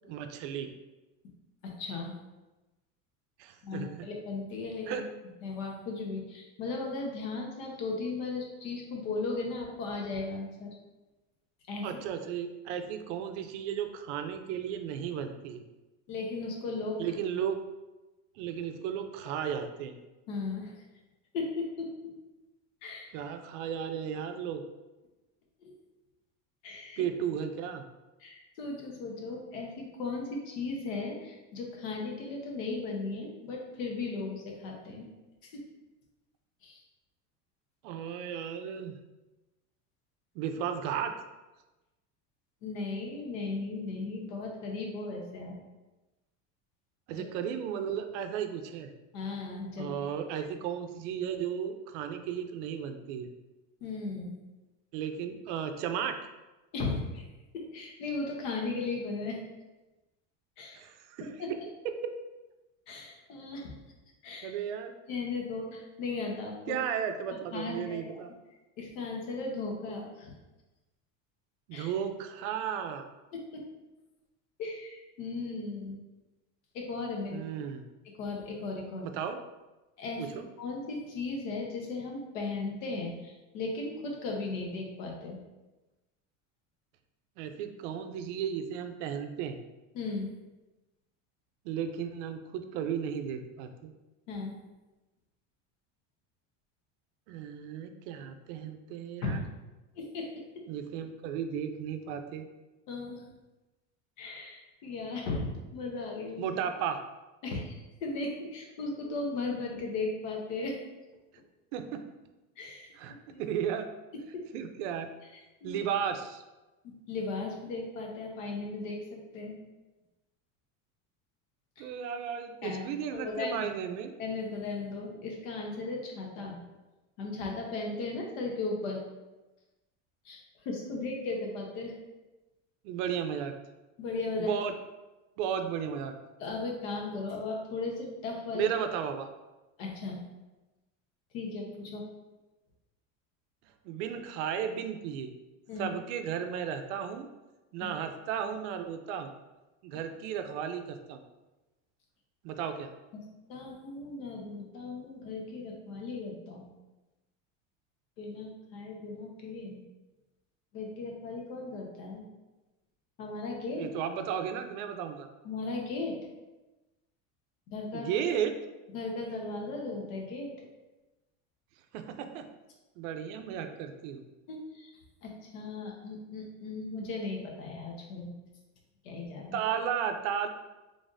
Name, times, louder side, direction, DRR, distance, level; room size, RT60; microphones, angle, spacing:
voice 1, 0.1-0.7 3.4-4.1 4.9-5.0 11.8-15.6 17.0-17.6 18.4-19.9 23.1-24.6 27.0-27.8 37.8-39.0 40.4-41.1 47.1-48.9 49.8-53.3 54.9-56.2 60.7-61.3 64.4-64.9 66.7-68.3 71.7-73.1 77.3-77.8 79.0-79.4 80.2-80.5 87.4-89.6 91.6-93.9 97.3-99.4 100.7-102.5 106.4-107.0 111.7-112.0 113.0-113.9 114.5-115.1 115.6-116.4 121.8-124.1 132.8-133.5 134.3-134.7 135.4-136.1 138.5-139.3 143.8-145.3 145.8-147.3 147.7-149.3 149.8-151.2 152.4-152.9 163.7-165.3 167.9-168.5 171.9-172.5 173.0-174.2 179.5-180.5, right 8 dB, 65° right, 7 dB, 0.5 m, -34 dB
voice 2, 1.6-2.1 3.6-5.0 5.4-10.7 11.7-11.9 16.1-17.0 20.3-20.7 21.3-22.1 22.8-23.1 25.6-25.7 26.6-27.0 28.2-35.1 35.5-35.6 36.6-36.8 42.6-45.6 47.1-47.2 49.1-49.9 53.8-54.3 56.7-57.2 57.5-59.4 60.6-60.8 61.2-61.5 62.9-63.7 64.2-64.5 65.1-66.8 67.3-68.3 68.8-70.3 71.7-71.9 73.5-73.6 74.6-76.0 76.7-77.4 78.2-79.1 80.0-80.2 80.6-85.4 89.9-90.3 94.3-94.6 99.2-99.4 100.0-100.3 100.5-100.7 102.9-103.2 104.2-106.5 107.4-107.7 108.0-110.8 112.6-112.9 113.3-113.4 114.3-114.4 115.6-115.8 116.8-119.5 121.8-121.9 122.6-122.8 123.1-123.7 124.2-126.6 127.2-129.0 130.2-131.9 134.0-134.5 136.4-138.7 139.8-140.2 141.3-142.0 145.7-145.9 153.5-156.7 158.2-159.8 160.7-162.2 163.2-163.9 165.4-166.3 167.7-168.1 168.9-170.5 174.5-174.9 175.2-178.3 179.0-179.6, left 3 dB, 85° left, 0 dB, 1.0 m, -36 dB
3.9 x 3.4 x 2.5 m, 1.1 s
cardioid pair, 175°, 39 cm